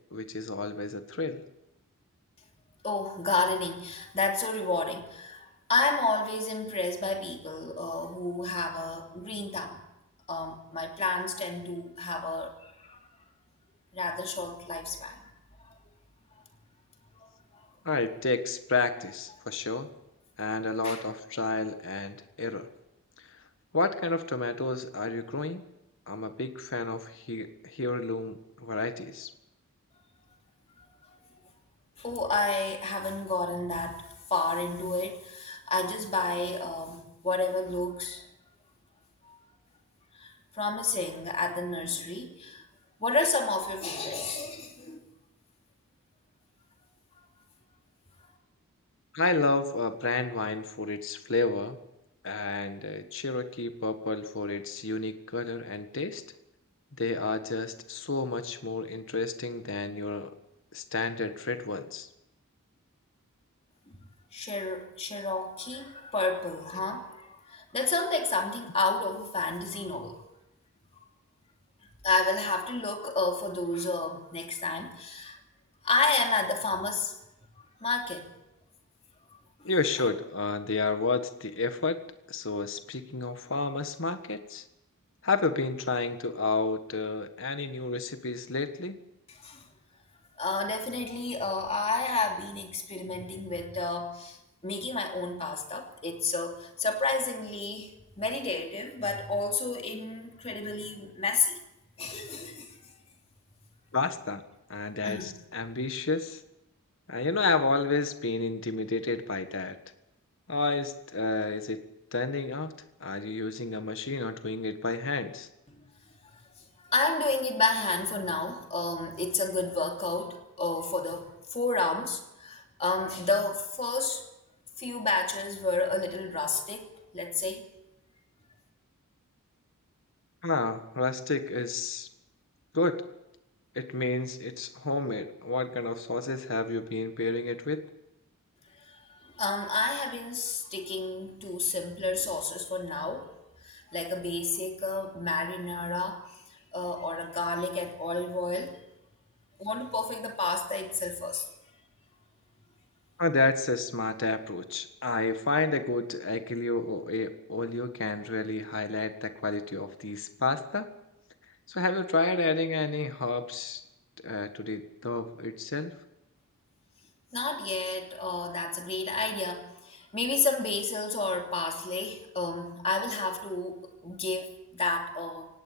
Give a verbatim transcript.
which is always a thrill. Oh, gardening. That's so rewarding. I'm always impressed by people uh, who have a green thumb. Um, my plants tend to have a rather short lifespan. Ah, it takes practice for sure, and a lot of trial and error. What kind of tomatoes are you growing? I'm a big fan of he- heirloom varieties. Oh, I haven't gotten that far into it. I just buy um, whatever looks promising at the nursery. What are some of your favorites? I love uh, brand wine for its flavor and uh, Cherokee purple for its unique color and taste. They are just so much more interesting than your standard red ones. Cher- Cherokee purple, huh? That sounds like something out of a fantasy novel. I will have to look uh, for those uh, next time. I am at the farmer's market. You should. Uh, they are worth the effort. So, speaking of farmers markets, have you been trying to out uh, any new recipes lately? Uh, definitely, uh, I have been experimenting with uh, making my own pasta. It's uh, surprisingly meditative, but also incredibly messy. Pasta. Uh, that's ambitious. Uh, you know, I've always been intimidated by that. Or is, uh, is it turning out? Are you using a machine or doing it by hands? I'm doing it by hand for now. Um, it's a good workout uh, for the four rounds. Um, the first few batches were a little rustic, let's say. Ah, rustic is good. It means it's homemade. What kind of sauces have you been pairing it with? Um, I have been sticking to simpler sauces for now, like a basic uh, marinara uh, or a garlic and olive oil. Want to perfect the pasta itself first. Ah, that's a smart approach. I find a good aglio o- e- olio can really highlight the quality of these pasta. So, have you tried adding any herbs uh, to the dough itself? Not yet. Uh, that's a great idea. Maybe some basils or parsley. Um, I will have to give that a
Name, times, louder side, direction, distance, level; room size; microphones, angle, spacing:
voice 1, 0.1-1.4 17.8-19.9 20.4-22.7 23.7-25.6 26.1-29.3 49.1-51.8 52.2-56.2 57.0-60.3 60.7-62.1 79.6-82.0 82.3-84.6 85.2-89.0 103.9-104.4 104.7-106.4 107.1-109.8 110.5-111.8 112.1-112.7 113.0-115.5 130.4-132.1 132.7-133.0 133.7-137.8 153.2-160.9 161.7-163.8 164.2-165.9, left 3 dB, 60° left, 1.5 m, -30 dB
voice 2, 2.8-9.8 10.3-13.0 13.9-15.3 15.6-15.8 17.2-17.6 20.8-21.0 30.8-31.2 32.0-38.3 39.2-39.4 40.1-42.6 43.0-45.0 63.9-64.0 64.3-70.2 72.0-75.4 75.8-77.2 77.8-78.3 79.6-79.7 89.3-89.6 90.4-94.4 94.6-97.9 98.2-101.6 102.0-102.8 105.0-105.3 116.8-124.2 124.8-127.6 138.9-143.3 143.6-146.2 146.7-148.8 149.6-151.4 167.3-175.5, left 3 dB, 30° left, 2.9 m, -31 dB
18.5 x 17.0 x 8.6 m
head